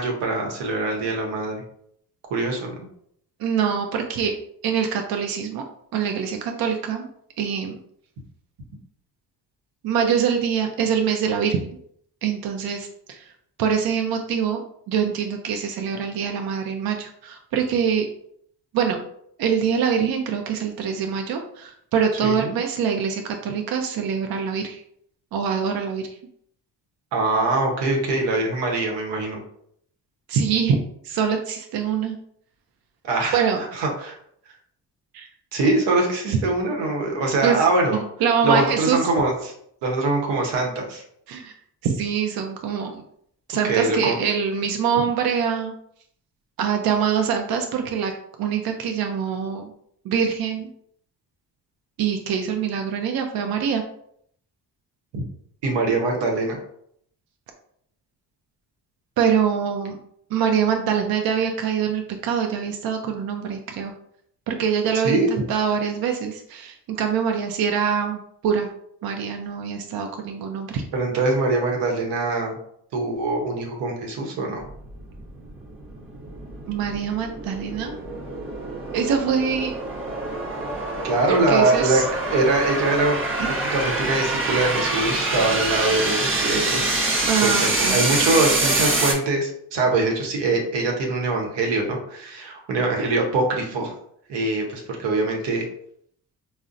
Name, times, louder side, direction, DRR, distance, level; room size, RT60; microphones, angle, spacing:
voice 1, 0.0-1.6 2.3-2.7 22.2-22.5 27.1-29.4 33.0-33.4 33.7-34.1 35.5-38.0 38.4-39.5 39.8-41.0 43.6-44.2 55.1-55.2 55.6-56.6 65.0-65.3 70.9-72.6 72.9-74.6 81.0-83.2 83.7-93.9 94.3-95.6, right 2 dB, 90° right, 1 dB, 0.8 m, -23 dB
voice 2, 3.4-4.3 4.6-5.6 5.9-7.1 7.4-7.8 9.8-11.6 12.2-13.2 13.6-14.6 14.9-18.1 18.7-19.0 19.4-24.8 25.3-26.0 30.3-30.8 31.0-32.2 33.3-33.6 35.1-35.3 37.4-37.6 37.9-39.0 41.3-41.5 41.8-43.0 43.5-45.7 46.6-48.1 48.4-49.7 50.0-50.7 52.0-53.8 59.2-60.0 60.3-63.9 64.5-68.7 69.0-70.8 76.7-78.0 78.9-79.8 81.3-82.0 83.8-83.9 87.2-88.1, right 7 dB, 60° right, 3 dB, 0.5 m, -24 dB
sound 1, 74.6-89.1, right 2 dB, 30° right, 0.8 m, -25 dB
3.8 x 2.0 x 2.4 m, 0.68 s
cardioid pair, 70°, 41 cm